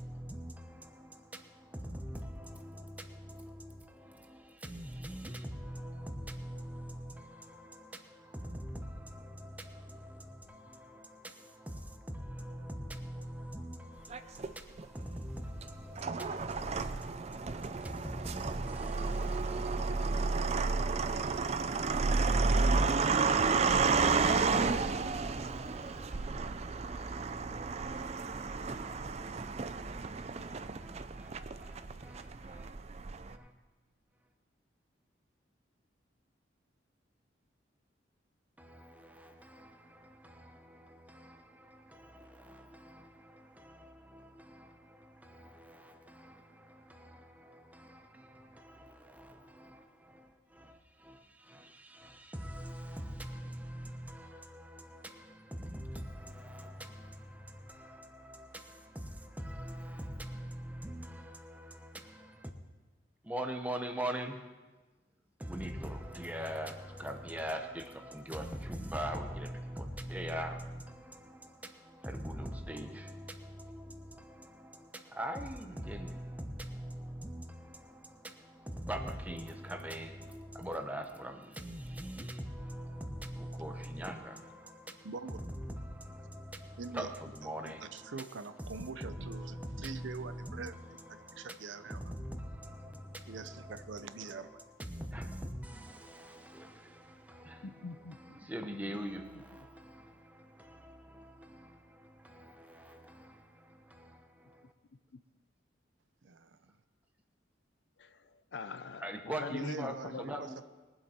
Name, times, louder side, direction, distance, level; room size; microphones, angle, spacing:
voice 1, 0.0-33.5 38.6-62.5 63.2-64.4 65.4-104.7 109.0-110.6, equal, 10° right, 0.9 m, -44 dB
sound 1, 14.1-14.9 15.6-33.4, right 4 dB, 35° right, 0.4 m, -31 dB
voice 2, 85.0-85.4 86.8-87.1 87.7-92.0 93.3-94.5 106.2-106.8 109.6-110.6, right 4 dB, 80° right, 0.6 m, -44 dB
voice 3, 97.6-98.4 99.3-99.4 108.0-110.3, left 4 dB, 65° left, 0.5 m, -43 dB
21.5 x 7.7 x 4.4 m
head